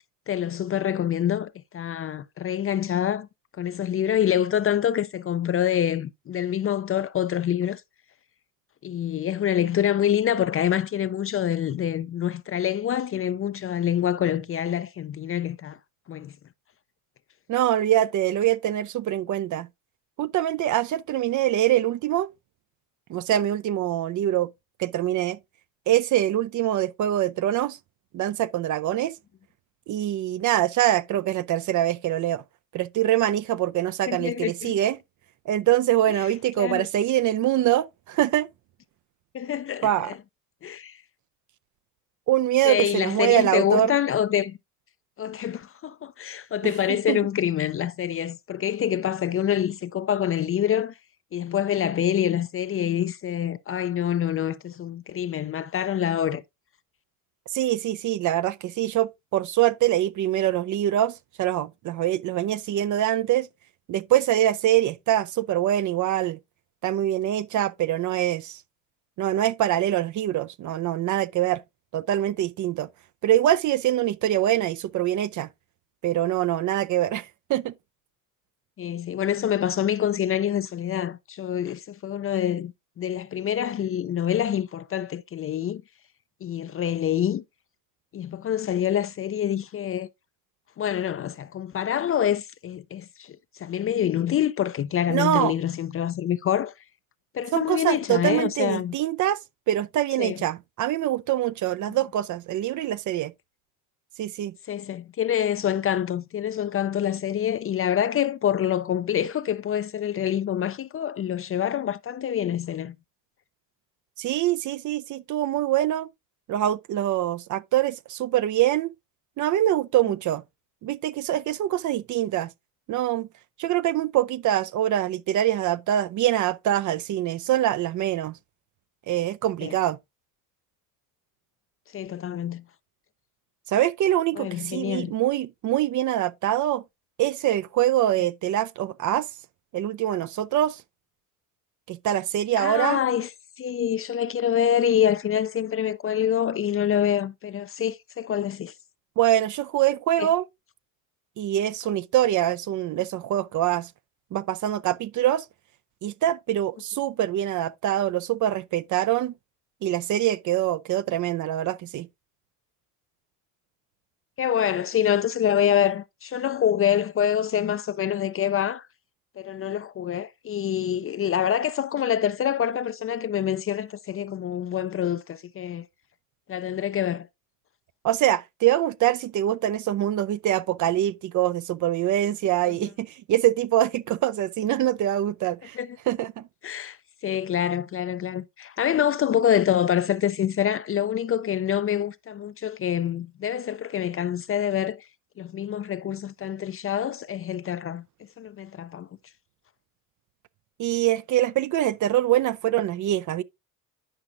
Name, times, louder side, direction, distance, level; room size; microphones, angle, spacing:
voice 1, 0.3-3.3 3.6-7.8 8.8-15.8 16.1-16.3 34.1-34.7 36.6-36.9 39.3-40.2 40.6-41.0 42.6-44.6 45.2-50.9 51.3-56.4 78.8-85.8 86.4-87.4 88.1-90.1 90.8-96.7 97.3-98.9 100.2-100.4 101.8-102.0 104.7-112.9 129.6-129.7 131.9-132.6 134.3-135.1 142.6-143.3 143.6-148.7 150.2-150.3 164.4-168.9 169.4-175.9 176.5-177.3 185.8-185.9 186.6-187.0 187.2-195.0 195.4-198.0 198.4-199.1, left 10 dB, 30° left, 0.4 m, -26 dB
voice 2, 17.5-19.7 20.2-22.3 23.1-24.5 24.8-25.4 25.9-27.8 28.1-29.2 29.9-32.4 32.7-35.0 35.5-38.5 39.8-40.1 42.3-44.0 46.6-47.2 57.5-63.5 63.9-66.4 66.8-68.6 69.2-71.6 71.9-72.9 73.2-75.5 76.0-77.7 95.1-95.5 97.5-99.4 99.7-103.3 104.2-104.5 114.2-116.1 116.5-118.9 119.4-120.4 120.8-122.5 122.9-123.3 123.6-128.4 129.1-130.0 133.7-136.8 137.2-139.3 139.7-140.8 141.9-143.0 149.2-150.5 151.4-153.9 154.3-155.5 156.0-159.3 159.8-162.1 178.0-185.8 186.1-186.4 200.8-203.4, right 12 dB, 45° right, 0.4 m, -24 dB
9.9 x 5.7 x 2.5 m
hypercardioid pair, 60°, 45 cm